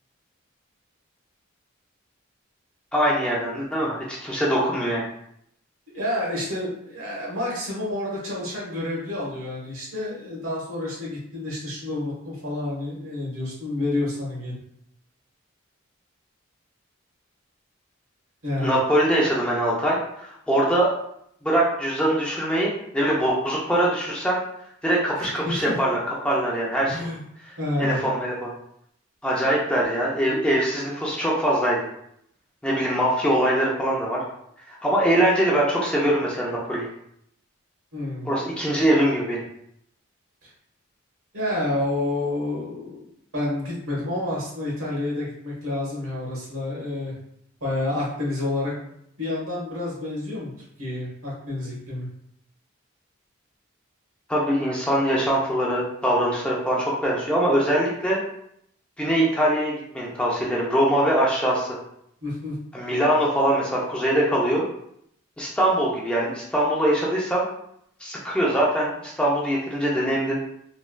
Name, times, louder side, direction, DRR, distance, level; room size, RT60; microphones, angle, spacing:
voice 1, 2.9-5.0 18.6-20.9 21.4-24.4 24.8-27.1 27.4-28.5 29.2-31.8 32.6-34.2 34.7-36.9 38.3-39.4 54.3-58.2 59.0-61.7 62.7-64.6 65.4-67.4 68.0-70.4, right 1 dB, 5° left, -5 dB, 0.4 m, -23 dB
voice 2, 5.9-14.6 18.4-18.8 25.2-25.8 26.9-27.2 27.6-28.0 37.9-38.3 40.4-40.5 41.3-43.0 43.3-47.1 47.6-48.7 49.2-50.5 50.8-52.1 62.2-62.5, left 1 dB, 80° right, -5 dB, 1.2 m, -29 dB
3.1 x 2.2 x 2.2 m, 0.73 s
head